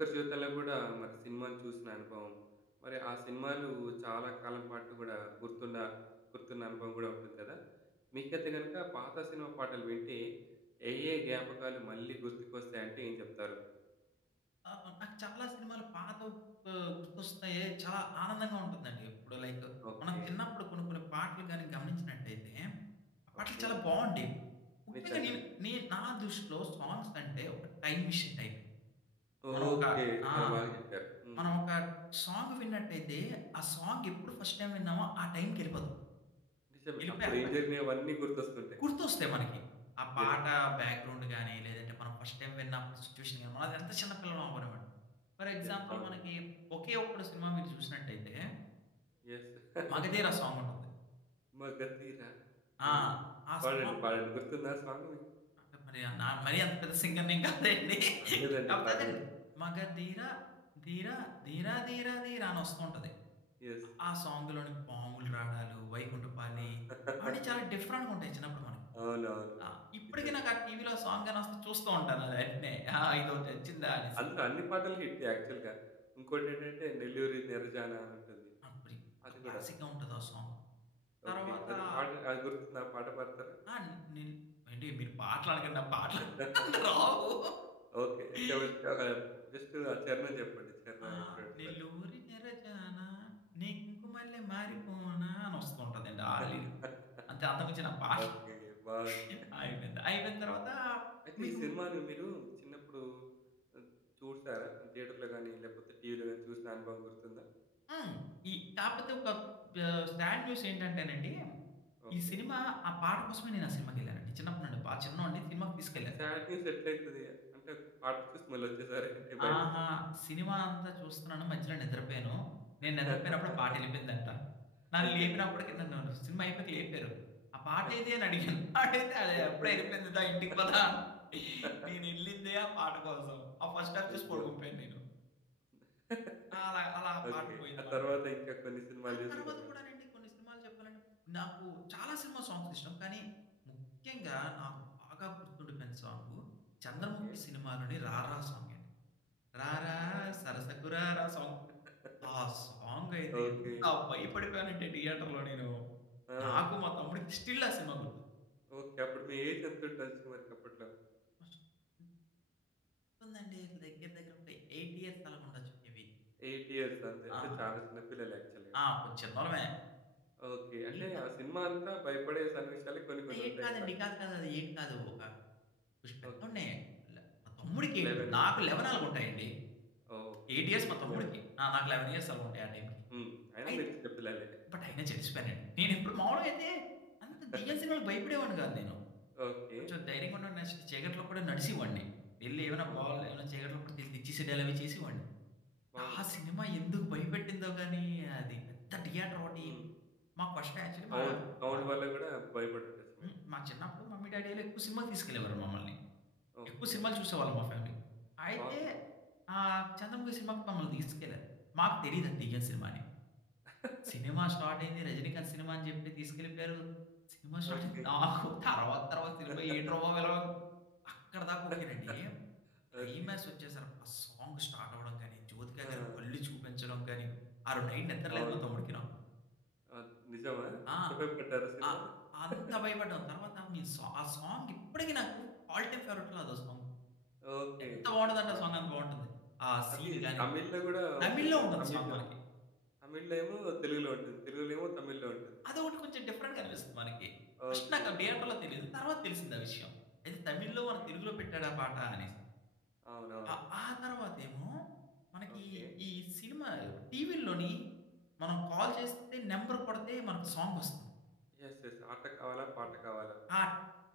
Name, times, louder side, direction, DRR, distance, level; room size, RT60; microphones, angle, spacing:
voice 1, 0.0-2.4 2.8-5.9 6.5-7.6 8.1-10.3 10.8-13.6 19.8-20.3 23.3-23.7 24.9-25.2 29.4-31.5 36.7-38.8 40.2-40.3 45.6-46.1 49.2-49.4 49.7-49.9 51.5-52.4 52.8-53.0 53.6-55.2 58.4-59.2 63.6-63.8 66.5-67.3 68.9-69.6 70.2-70.4 74.2-75.8 76.2-78.5 79.2-79.6 81.2-83.6 86.4-86.5 87.9-89.2 89.5-91.8 98.2-99.2 99.6-99.7 101.4-103.2 103.7-103.9 104.2-105.7 106.0-107.4 112.0-112.4 115.9-117.8 118.0-118.2 118.5-119.5 122.8-123.2 123.5-123.6 125.0-125.9 127.8-127.9 129.3-129.9 131.6-131.9 134.1-134.4 136.1-136.2 137.2-137.6 137.9-139.7 147.0-147.4 149.9-150.6 153.3-153.8 156.3-156.6 158.7-160.4 160.8-160.9 166.4-168.8 170.4-173.9 176.2-176.4 178.0-178.4 180.1-180.4 180.8-181.3 183.1-183.8 184.2-184.5 189.3-189.9 192.9-193.1 195.9-196.2 199.6-199.9 201.1-203.3 206.5-207.0 208.6-209.0 213.7-213.8 217.7-218.1 222.9-223.3 225.8-226.2 228.3-228.6 229.9-230.9 231.2-232.0 237.4-238.1 238.5-238.6 240.0-242.2 243.0-245.6 247.6-248.3 250.9-251.0 253.1-253.6 255.5-255.9 261.6-263.4, right 1 dB, 15° right, 3 dB, 0.3 m, -42 dB
voice 2, 14.6-16.4 16.6-19.7 20.0-22.7 23.4-24.3 25.0-27.6 27.8-28.5 29.5-30.0 30.2-30.6 31.4-31.8 32.1-35.8 37.0-37.3 38.8-39.6 40.0-44.8 45.4-46.4 46.7-48.5 49.9-50.8 52.8-53.2 53.5-53.9 55.9-58.4 58.7-59.2 59.6-60.4 60.8-63.1 64.0-66.8 67.2-68.8 69.6-74.1 78.6-79.0 79.4-80.5 81.3-82.0 83.7-84.3 84.7-86.2 86.5-87.5 88.3-88.7 91.0-96.7 97.3-98.3 99.1-101.0 101.4-101.7 107.9-108.2 108.4-109.4 109.7-111.5 112.1-116.1 119.4-122.4 122.8-124.4 124.9-127.1 127.6-131.0 131.3-135.0 136.5-137.9 139.1-140.9 141.3-143.2 143.7-143.8 144.0-145.3 145.6-146.4 146.8-148.8 149.5-151.5 152.2-155.8 156.4-158.1 163.2-166.0 167.3-167.6 168.7-169.7 170.9-171.2 173.3-175.3 176.0-176.1 176.4-176.8 177.1-177.2 177.6-179.5 180.5-181.3 181.6-182.9 183.6-183.8 184.7-186.8 187.2-189.0 189.9-192.0 192.4-195.2 196.0-198.6 198.9-199.8 200.4-201.4 201.7-201.8 203.2-205.9 206.8-207.9 208.4-208.9 209.5-211.4 211.7-213.0 214.1-216.8 217.4-220.5 221.0-222.3 223.0-227.3 227.6-229.0 230.9-231.1 231.8-231.9 232.3-236.8 237.8-239.3 239.6-240.4 241.2-242.2 245.6-247.3 247.7-249.9 250.2-252.3 253.5-254.8 255.3-257.8 258.4-261.1 263.5-263.7, left 3 dB, 75° left, 5 dB, 0.5 m, -39 dB
5.1 x 2.9 x 2.3 m, 1.1 s
head